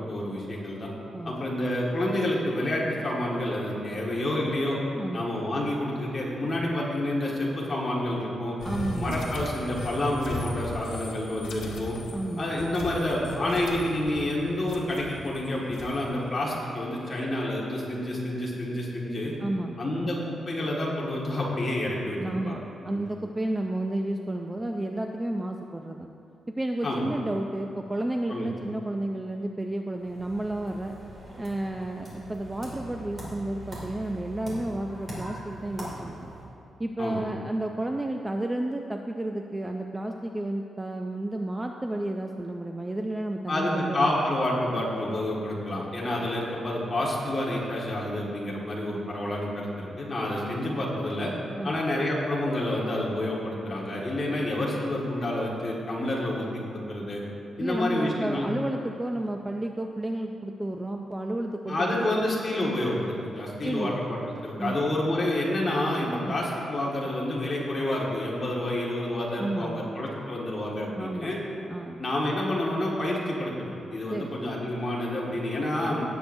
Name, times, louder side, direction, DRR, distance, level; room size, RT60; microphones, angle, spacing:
voice 1, 0.1-0.9 1.2-4.8 5.1-8.5 8.9-12.0 12.4-19.3 19.8-22.6 26.8-27.1 28.3-28.5 37.0-37.2 43.5-51.3 51.6-57.2 57.6-58.5 61.7-71.4 72.0-76.0, left 1 dB, 25° left, -4 dB, 1.7 m, -29 dB
voice 2, 1.1-1.4 5.0-5.3 8.6-9.2 12.1-12.5 19.4-19.8 22.2-26.1 26.6-31.0 31.4-36.3 36.8-44.1 46.2-46.3 51.6-51.8 57.6-62.3 63.6-63.9 64.6-64.9 66.2-66.4 69.4-69.9 71.0-71.3 71.7-72.0 74.1-74.5, right 1 dB, 10° right, 3 dB, 0.3 m, -32 dB
sound 1, 8.6-14.4 14.7-16.1, left 1 dB, 70° left, 1.2 m, -37 dB
sound 2, 29.9-36.4, right 1 dB, 30° right, 2.5 m, -41 dB
17.5 x 7.8 x 2.7 m, 2.7 s
wide cardioid pair, 175°, 0 cm